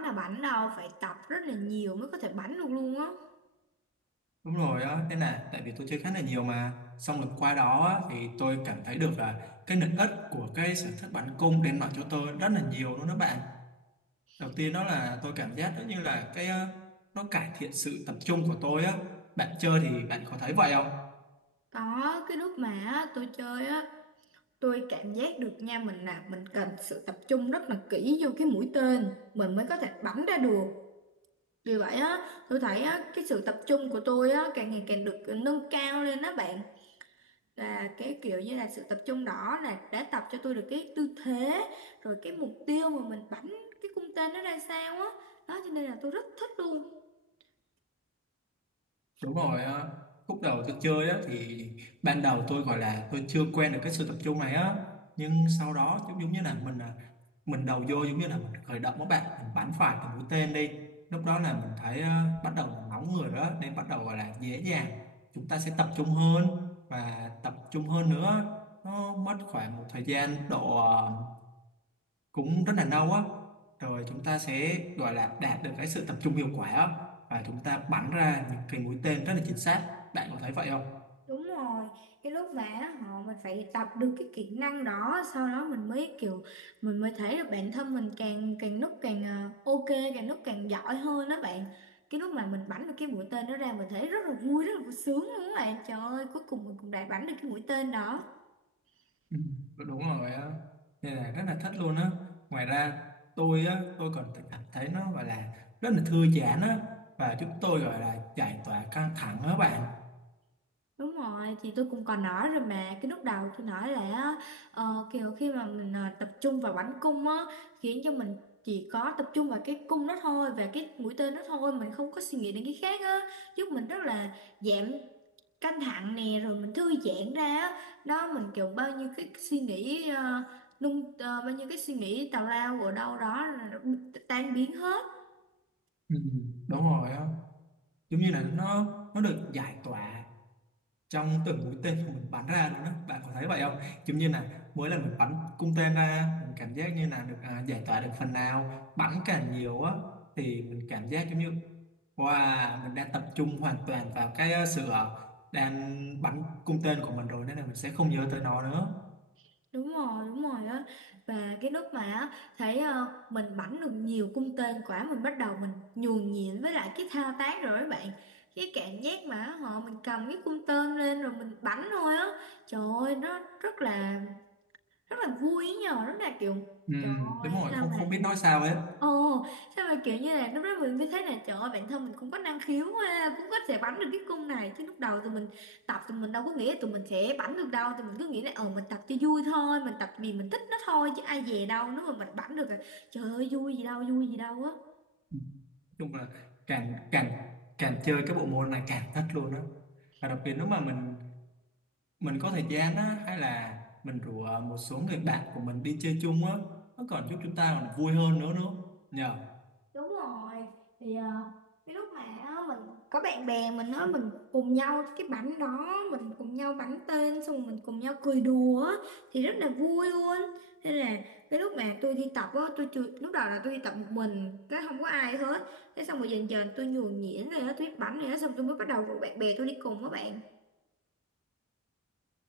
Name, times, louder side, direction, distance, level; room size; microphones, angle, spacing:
voice 1, 0.0-3.2 14.3-14.5 21.7-24.0 24.6-30.8 31.7-37.0 37.2-46.9 81.3-98.3 111.0-125.1 125.6-135.2 159.7-174.4 175.1-176.7 177.0-178.1 179.0-194.8 209.9-210.7 211.0-211.6 211.9-230.4, right 3 dB, 75° right, 0.8 m, -32 dB
voice 2, 4.4-13.5 14.4-16.7 17.1-19.0 19.4-21.0 49.2-50.0 50.3-54.9 55.2-57.1 57.5-60.8 61.1-65.0 65.3-66.6 66.9-68.5 68.8-71.3 72.3-73.4 73.8-77.0 77.3-80.9 99.3-100.6 101.0-102.2 102.5-103.0 103.4-106.9 107.2-109.9 136.1-137.4 138.1-140.2 141.1-150.0 150.4-151.6 152.2-155.2 155.5-159.0 176.9-178.9 195.3-195.4 196.0-197.4 197.8-199.7 200.2-201.2 202.2-206.7 207.0-208.8 209.1-209.5, right 1 dB, 45° right, 2.3 m, -30 dB
29.0 x 22.0 x 7.6 m
head